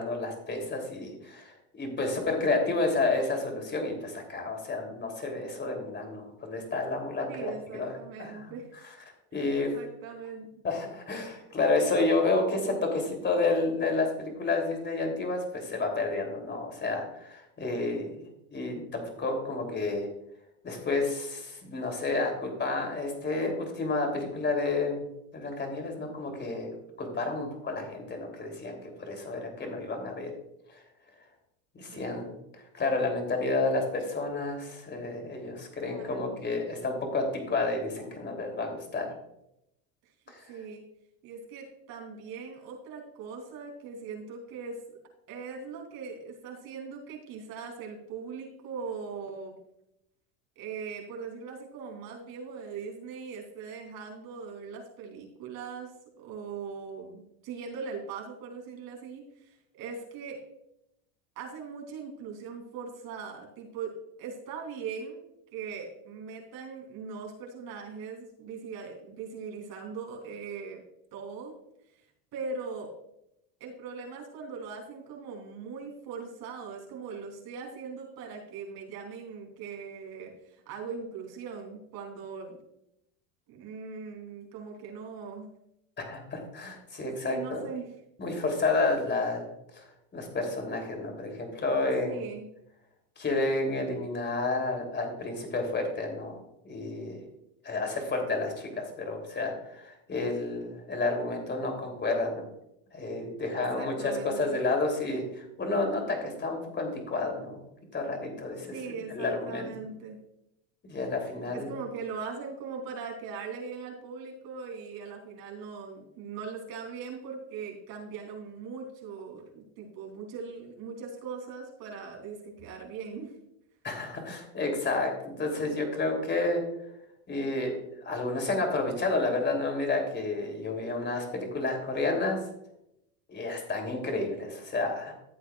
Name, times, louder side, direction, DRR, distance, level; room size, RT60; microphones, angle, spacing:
voice 1, 0.0-7.9 8.2-8.5 9.3-9.7 10.6-18.2 18.5-20.1 20.6-25.0 25.3-30.3 30.7-30.8 31.7-39.1 40.3-40.5 86.0-87.6 88.2-89.4 89.7-89.9 90.1-92.2 93.2-97.2 97.6-102.5 102.9-107.6 107.9-108.7 109.1-109.7 110.8-111.7 123.8-126.6 127.3-132.4 133.3-135.1, left 3 dB, 25° left, 3 dB, 3.2 m, -30 dB
voice 2, 7.3-8.7 9.3-10.5 17.8-18.1 31.9-32.2 35.8-36.4 40.5-40.8 41.2-45.0 45.3-49.6 50.6-55.9 56.2-60.4 61.4-65.2 65.5-70.8 71.1-71.5 72.3-72.9 73.6-82.6 83.5-85.5 87.2-87.9 92.0-92.5 103.6-104.6 108.7-110.2 111.5-123.3, right 5 dB, 60° right, 0 dB, 3.6 m, -40 dB
14.0 x 8.3 x 2.4 m, 0.82 s
supercardioid pair, 105°, 41 cm